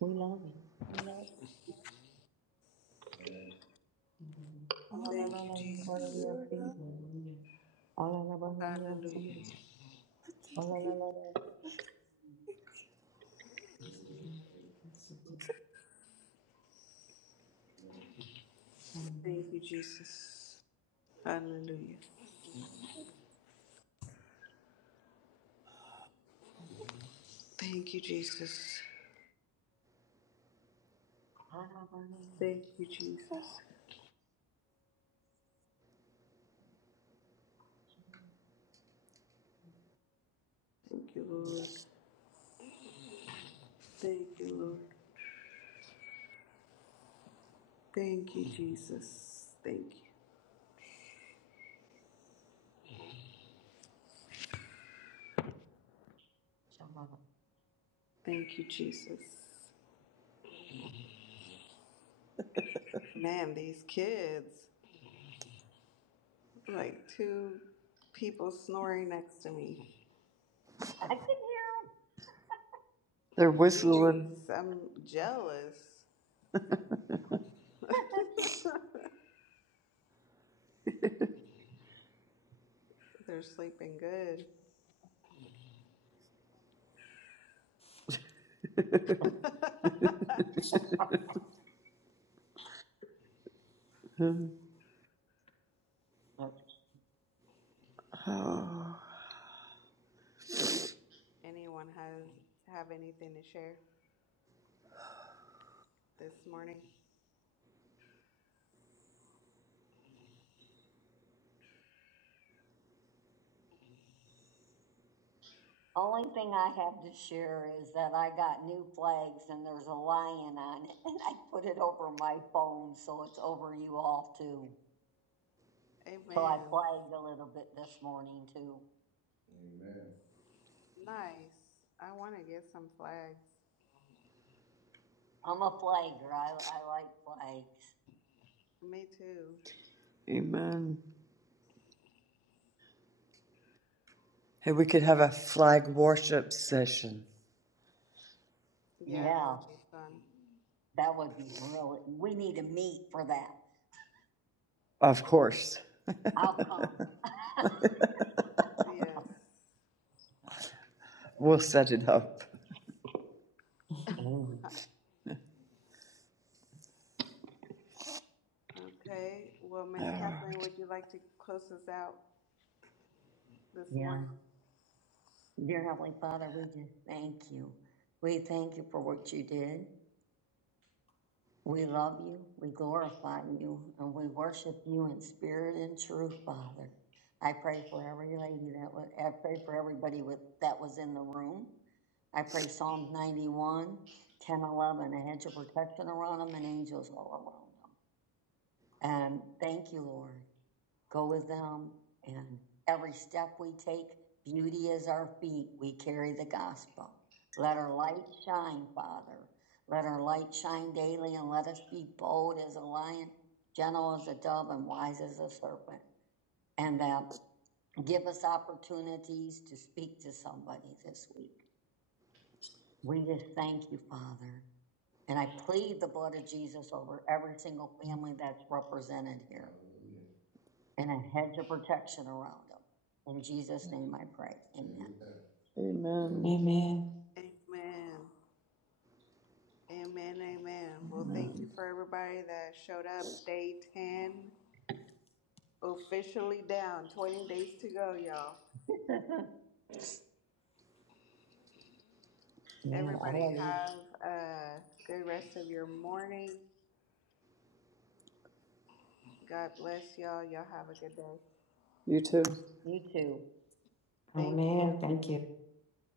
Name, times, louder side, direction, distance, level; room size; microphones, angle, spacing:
voice 1, 0.0-0.6 0.9-1.3 3.1-3.2 4.9-6.7 8.0-9.4 10.6-11.7 12.2-12.5 15.2-15.4 21.2-21.3 31.5-32.4 38.1-38.3 41.5-41.6 44.5-44.7 56.8-57.2 71.0-71.9 72.5-72.8 77.9-78.5 96.4-96.8 115.9-124.7 126.3-128.8 135.4-137.9 149.0-149.6 150.9-153.5 153.9-154.0 156.4-156.9 157.2-157.7 161.2-161.4 163.0-163.2 164.2-164.6 167.2-167.3 167.6-167.7 173.9-174.3 175.6-177.7 178.2-179.9 181.7-186.9 187.4-191.7 192.3-194.0 194.4-197.8 199.0-200.4 201.1-201.9 202.2-202.6 202.9-204.1 204.5-207.1 207.6-209.5 209.9-213.3 213.7-216.0 216.8-217.3 217.9-221.5 223.0-224.6 225.3-229.7 231.0-232.8 233.3-235.1 241.2-241.5 244.9-245.0 248.9-249.5 249.9-250.2 252.8-253.7 262.9-263.4, right 8 dB, 45° right, 1.0 m, -37 dB
voice 2, 0.8-2.2 4.4-4.5 5.1-6.2 7.4-7.6 8.6-10.1 13.3-13.9 15.4-15.6 16.0-16.3 16.7-17.3 18.2-20.6 21.1-29.3 32.1-34.1 40.8-56.2 58.2-62.8 63.0-65.9 66.6-67.6 68.1-70.0 73.3-73.4 73.8-74.1 74.5-76.0 77.8-79.6 81.8-81.9 83.0-84.5 85.2-86.0 87.0-87.6 89.4-89.7 90.3-90.4 101.4-103.8 106.2-106.9 108.0-108.1 110.0-110.3 111.6-112.3 113.8-114.1 126.1-126.7 131.0-131.5 132.0-133.4 134.1-134.2 138.4-138.5 138.8-139.6 149.0-149.5 149.9-150.6 158.9-159.2 160.2-160.3 164.1-164.2 168.7-172.2 173.5-174.3 175.3-175.5 237.4-238.3 239.9-244.5 245.8-248.5 251.2-251.3 251.7-252.1 252.9-256.6 258.9-261.4 264.4-265.0, left 14 dB, 85° left, 0.8 m, -43 dB
voice 3, 3.1-3.5 6.8-7.0 10.5-10.6 13.8-14.2 14.5-14.7 17.8-18.1 22.5-22.7 70.8-71.0 93.9-94.0 115.4-115.5 121.2-121.3 127.8-127.9 129.5-130.1 130.4-130.6 183.0-183.1 192.9-193.0 194.1-194.2 195.5-195.6 196.5-196.7 211.7-211.8 214.2-214.3 214.9-215.0 225.4-225.5 229.5-230.2 231.6-231.7 234.8-235.5 236.2-236.8 246.0-246.8 247.3-247.7 248.3-248.4 252.6-253.0 253.6-253.9 255.0-255.7 259.9-260.0, right 3 dB, 70° right, 3.5 m, -55 dB
voice 4, 4.2-4.7 6.8-7.5 13.8-14.4 14.8-15.4 18.9-19.4 26.6-26.7 31.3-31.7 39.6-39.7 87.8-88.1 90.6-90.7 92.6-92.7 163.9-164.2 222.6-222.7 236.4-237.1 264.3-265.4, equal, 10° left, 1.7 m, -36 dB
voice 5, 4.9-5.4 6.0-6.7 10.2-11.0 11.6-11.7 12.5-12.9 15.4-15.5 22.9-23.1 25.7-26.1 26.8-26.9 33.3-33.5 41.5-41.8 62.4-62.6 62.9-63.0 70.7-71.1 72.2-72.4 73.4-74.3 76.5-77.4 78.4-78.6 80.8-81.3 81.8-82.1 88.1-89.2 90.0-90.1 90.7-90.8 92.6-92.8 94.2-94.5 98.1-99.9 100.4-101.0 104.9-105.8 136.6-136.7 139.6-139.9 140.3-141.0 142.8-142.9 144.6-147.2 148.1-148.4 151.5-151.8 155.0-156.3 156.8-157.1 157.6-159.1 160.4-162.2 164.7-164.9 165.3-165.4 165.9-166.2 166.7-166.8 168.0-168.2 170.0-170.6 192.5-192.7 228.0-228.2 233.8-233.9 235.8-236.5 241.0-241.7 243.2-243.4 262.1-262.6, right 2 dB, 5° right, 0.5 m, -32 dB
11.5 x 9.4 x 5.6 m
cardioid pair, 90°, 50 cm